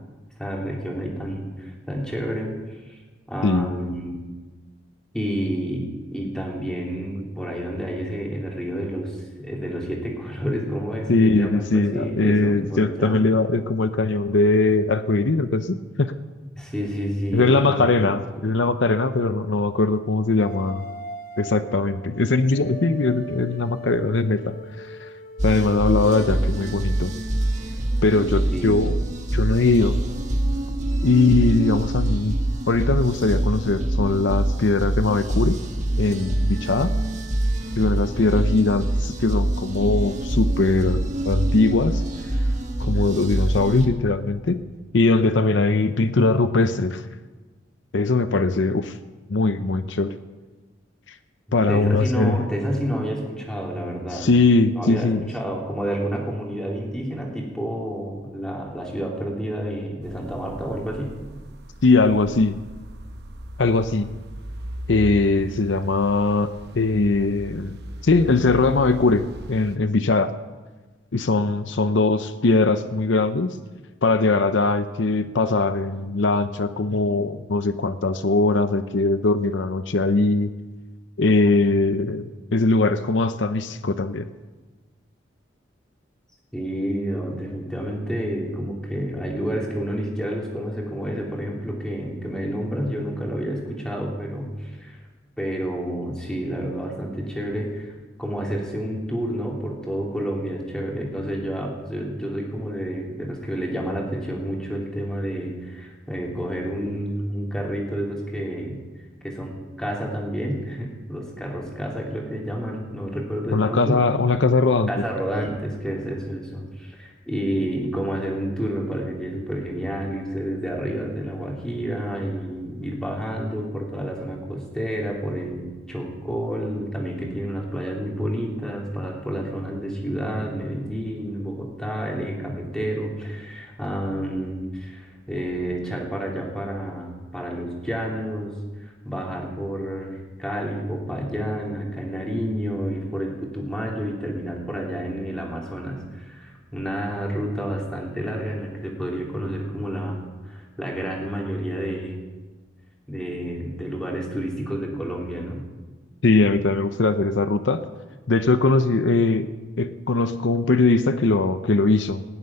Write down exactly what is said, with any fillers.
esta región ahí tan, tan chévere. Sí, Am, y, y también por ahí donde hay ese, el río de los, eh, de los siete colores, ¿cómo es? Se sí, llama sí, algo sí. así, eso, Eh, por yo también le allá. iba a como el cañón de Arcoíris, algo así. Sí, sí, Esa es la sí, Macarena, esa es la Macarena, pero no, no me acuerdo cómo se llama exactamente. Es el mismo, sí, sí, es, es la Macarena de Meta. Además, he hablado de allá, que es muy bonito. Pero yo, sí. yo, yo no he ido. Y digamos a mí, ahorita me gustaría conocer, son las piedras de Mavecure en Bichada, que son las piedras gigantes que son como súper antiguas, como los dinosaurios literalmente, y donde también hay pinturas rupestres. Eso me parece, uf, muy, muy chévere. Para De uno esas sí no, de hacer. esas sí no había escuchado, la verdad. Sí, No sí, había sí. escuchado como de alguna comunidad indígena, tipo la, la ciudad perdida de, de Santa Marta o algo así. Sí, algo así, algo así. Eh, se llama, eh, sí, el Cerro de Mavecure en, en Bichada. Y son, son dos piedras muy grandes. Para llegar allá hay que pasar en lancha como no sé cuántas horas, hay que dormir una noche ahí. Eh, ese lugar es como hasta místico también. Sí, no, definitivamente como que hay lugares que uno ni siquiera los conoce, como ese, por ejemplo, que, que me nombras, yo nunca lo había escuchado, pero, pero sí, la verdad, bastante chévere, como hacerse un tour, ¿no? Por todo Colombia es chévere, no sé, yo, yo, yo soy como de, de los que le llama la atención mucho el tema de eh, coger un, un carrito de esos que, que son casa también, los carros casa creo que se llaman, no recuerdo el Una nombre. casa, una casa rodante. Casas rodantes, ¿qué es eso? Eso. Y cómo hacer un tour me parecería súper genial, irse desde arriba de La Guajira y ir bajando por toda la zona costera, por el Chocó, también que tiene unas playas muy bonitas, pasar por las zonas de Ciudad, Medellín, Bogotá, el eje cafetero, am, eh, echar para allá para, para los llanos, bajar por Cali, Popayán, acá en Nariño, ir por el Putumayo y terminar por allá en el Amazonas. Una ruta bastante larga en la que se podría conocer como la, la gran mayoría de, de, de lugares turísticos de Colombia, ¿no? Sí, a mí también me gustaría hacer esa ruta. De hecho, he conocido, eh, eh, conozco un periodista que lo, que lo hizo.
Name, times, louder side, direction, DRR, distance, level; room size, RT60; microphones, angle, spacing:
voice 1, 0.4-2.5 2.9-3.0 3.3-4.2 5.1-5.8 6.1-13.2 16.5-17.9 18.3-18.6 28.5-28.8 51.5-54.3 54.7-61.1 86.5-95.0 95.4-97.9 98.2-108.8 109.2-114.0 114.9-138.5 138.8-152.2 153.1-155.6, equal, 5° left, -2 dB, 3.2 m, -29 dB
voice 2, 3.4-3.7 11.1-16.1 17.3-20.8 21.4-25.1 25.4-27.1 28.0-29.0 29.3-30.0 31.0-32.4 32.7-35.6 36.0-36.9 37.8-42.0 42.8-44.6 44.9-47.1 47.9-49.0 49.3-50.1 51.1-51.2 51.5-52.4 54.1-55.3 61.8-62.6 63.6-64.1 64.9-67.8 68.0-70.3 71.1-73.6 74.0-80.5 81.2-84.3 113.5-114.9 156.2-157.8 158.3-159.5 159.8-162.2, left 3 dB, 70° left, 11 dB, 0.7 m, -20 dB
sound 1, 20.4-26.7, equal, 45° left, 1.1 m, -39 dB
sound 2, 25.4-43.9, right 1 dB, 40° right, 1.5 m, -25 dB
Driving by snowy day, 60.0-69.8, right 1 dB, 55° right, 1.0 m, -38 dB
18.0 x 7.7 x 9.9 m, 1.3 s
head